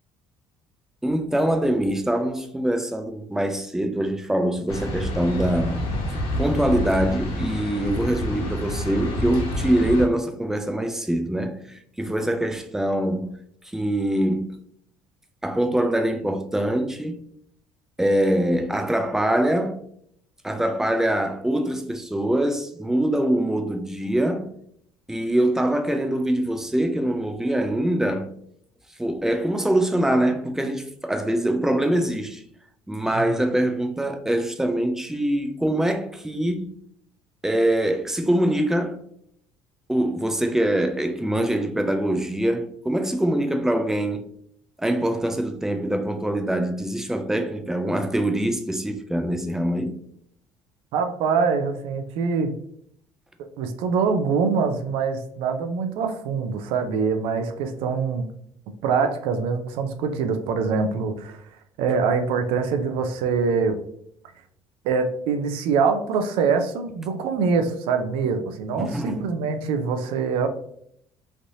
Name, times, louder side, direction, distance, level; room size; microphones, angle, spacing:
voice 1, 1.0-5.8 6.1-13.4 13.6-14.6 15.4-17.2 18.0-19.8 20.4-24.5 25.1-28.3 29.0-32.4 32.9-36.7 37.4-39.0 39.9-44.3 44.8-50.0 68.8-69.2, right 1 dB, 5° right, 0.3 m, -24 dB
sound 1, 4.7-10.0, left 1 dB, 60° left, 1.3 m, -28 dB
voice 2, 50.9-52.5 53.6-58.3 58.8-61.4 61.8-63.8 64.8-70.5, right 5 dB, 85° right, 0.5 m, -24 dB
3.2 x 2.7 x 2.6 m
cardioid pair, 130°, 9 cm